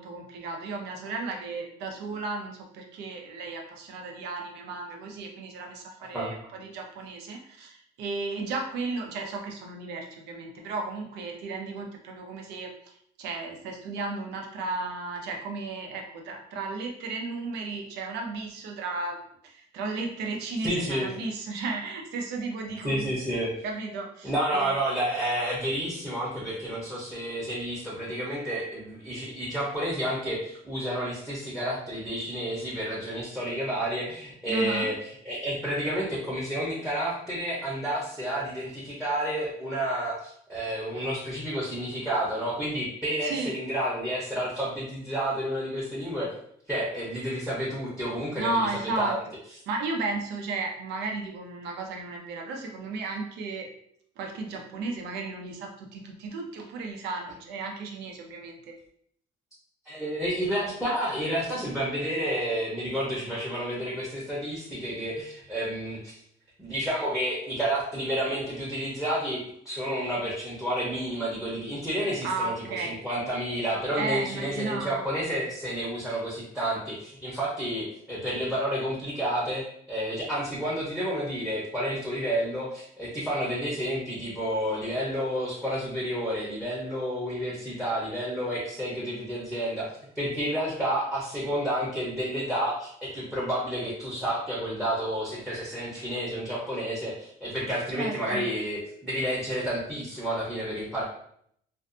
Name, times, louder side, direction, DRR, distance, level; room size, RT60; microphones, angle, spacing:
voice 1, 0.0-12.7 13.2-23.1 23.6-24.8 34.5-34.9 43.2-43.5 48.3-49.1 49.7-53.7 54.2-58.7 72.2-73.0 74.0-75.0 97.9-98.5, right 3 dB, 85° right, 2 dB, 0.6 m, -34 dB
voice 2, 6.0-6.3 20.6-21.1 22.8-23.6 24.2-35.0 35.2-46.3 46.7-49.2 59.9-66.2 66.6-79.6 79.9-101.0, equal, 5° right, -6 dB, 0.7 m, -30 dB
2.6 x 2.2 x 2.5 m, 0.68 s
cardioid pair, 110°, 17 cm